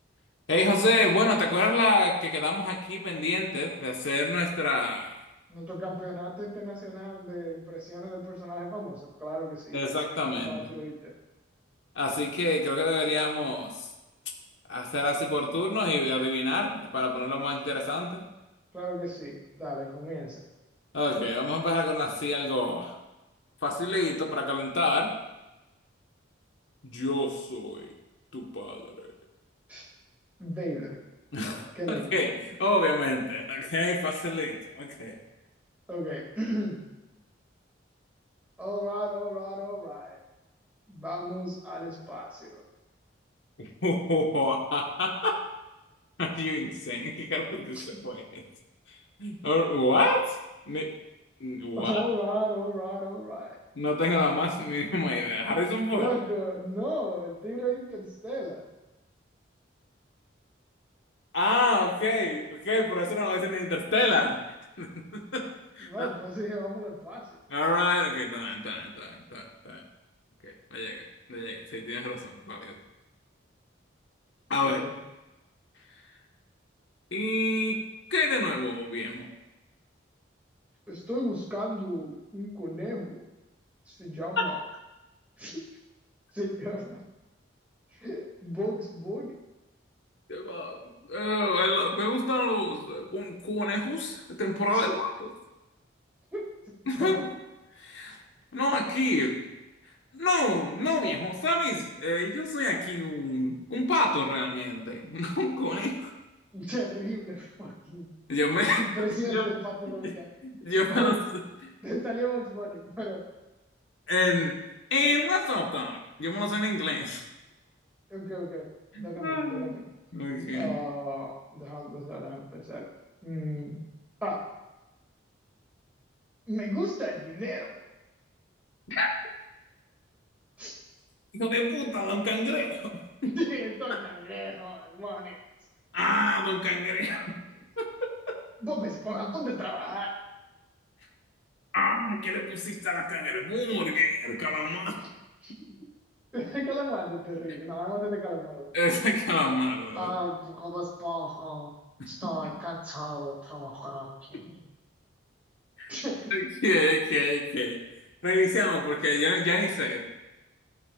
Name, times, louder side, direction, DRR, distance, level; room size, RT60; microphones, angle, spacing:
voice 1, 0.5-5.2 9.7-10.7 11.9-13.9 14.7-18.2 20.9-23.0 23.6-25.1 26.8-27.9 28.3-29.1 31.3-31.7 32.1-35.2 43.6-45.4 46.2-48.4 49.2-50.4 50.7-50.9 51.4-52.0 53.7-56.1 61.3-64.4 64.8-65.5 65.8-66.1 67.5-69.8 70.4-72.7 74.5-74.8 77.1-77.8 78.1-79.3 84.4-84.5 90.3-90.8 91.0-95.1 96.9-97.3 97.8-98.2 98.5-99.4 100.1-106.1 108.3-109.5 110.4-111.2 111.6-111.7 114.1-114.6 114.9-117.2 118.9-119.8 120.1-120.7 128.9-129.1 131.3-132.9 133.2-133.4 135.9-137.4 137.8-138.4 141.7-145.0 148.7-150.1 152.0-152.5 155.8-155.9 156.3-157.8 158.2-160.0, left 2 dB, 70° left, 0 dB, 1.3 m, -28 dB
voice 2, 5.5-11.1 18.7-20.4 29.7-29.9 30.4-31.0 31.7-32.3 35.9-36.8 38.6-40.2 40.9-42.6 51.8-53.6 55.9-58.6 65.8-67.4 74.6-75.0 80.9-83.2 83.9-84.6 85.4-85.6 86.3-87.0 87.9-89.3 94.7-95.0 96.3-97.3 106.5-108.1 108.8-110.3 110.8-111.2 111.8-113.2 118.1-118.7 119.0-119.8 120.5-122.8 123.2-123.8 124.2-124.4 126.5-127.7 130.6-130.7 133.4-135.4 138.6-140.1 145.0-145.1 145.4-145.8 146.3-148.7 149.9-151.7 152.1-154.6 155.9-156.3, equal, 10° right, -4 dB, 2.2 m, -34 dB
14.0 x 6.2 x 2.4 m, 1.0 s
head